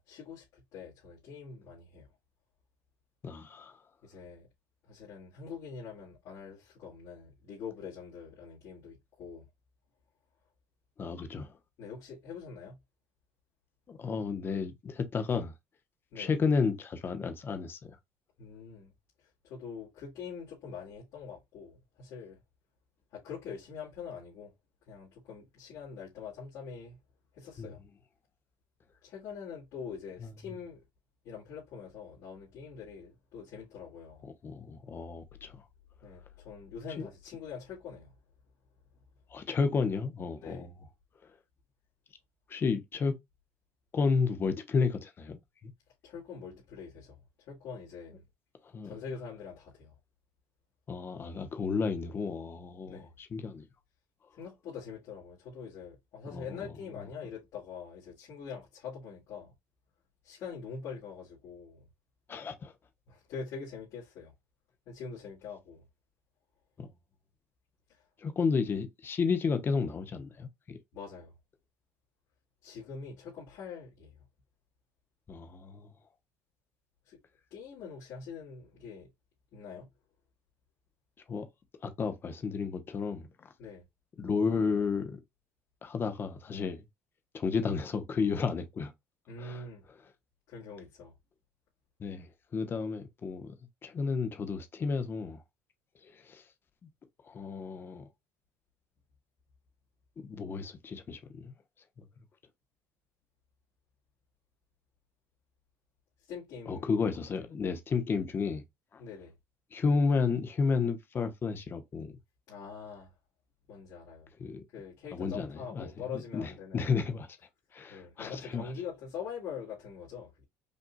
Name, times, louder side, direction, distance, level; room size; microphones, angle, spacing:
voice 1, 0.0-2.1 4.0-4.5 4.8-9.5 11.8-12.8 16.1-16.3 18.4-18.9 19.2-22.4 23.1-24.5 24.9-27.0 27.3-27.8 29.0-30.8 31.2-34.3 36.0-38.1 40.4-40.7 46.0-48.2 48.8-50.0 52.9-53.1 54.3-59.5 60.2-61.9 63.1-64.3 64.9-65.9 67.9-68.0 70.9-71.4 72.6-74.2 77.0-77.2 77.5-79.1 79.5-79.9 83.6-83.9 89.3-89.8 90.5-91.1 106.3-106.9 109.0-109.3 112.5-113.1 113.7-114.3 114.7-116.9 117.9-120.4, left 6 dB, 65° left, 2.0 m, -44 dB
voice 2, 3.2-3.8 11.0-11.5 13.9-15.5 16.1-18.0 27.6-27.7 34.2-35.6 37.0-37.1 39.3-40.7 41.2-41.3 42.5-43.1 43.9-45.7 48.6-48.9 50.9-53.6 56.3-56.6 62.3-62.7 66.8-66.9 68.2-70.8 75.3-75.9 81.3-81.5 81.8-83.5 84.2-85.2 85.8-86.8 87.3-88.9 89.4-89.6 92.0-93.6 93.8-95.4 96.0-96.4 96.8-96.9 97.3-98.1 100.2-101.5 102.0-102.1 106.7-108.6 108.9-109.0 109.7-112.2 114.4-114.6 115.1-117.4 117.7-118.7, left 5 dB, 35° left, 0.9 m, -32 dB
5.2 x 2.7 x 2.3 m
supercardioid pair, 100°, 7 cm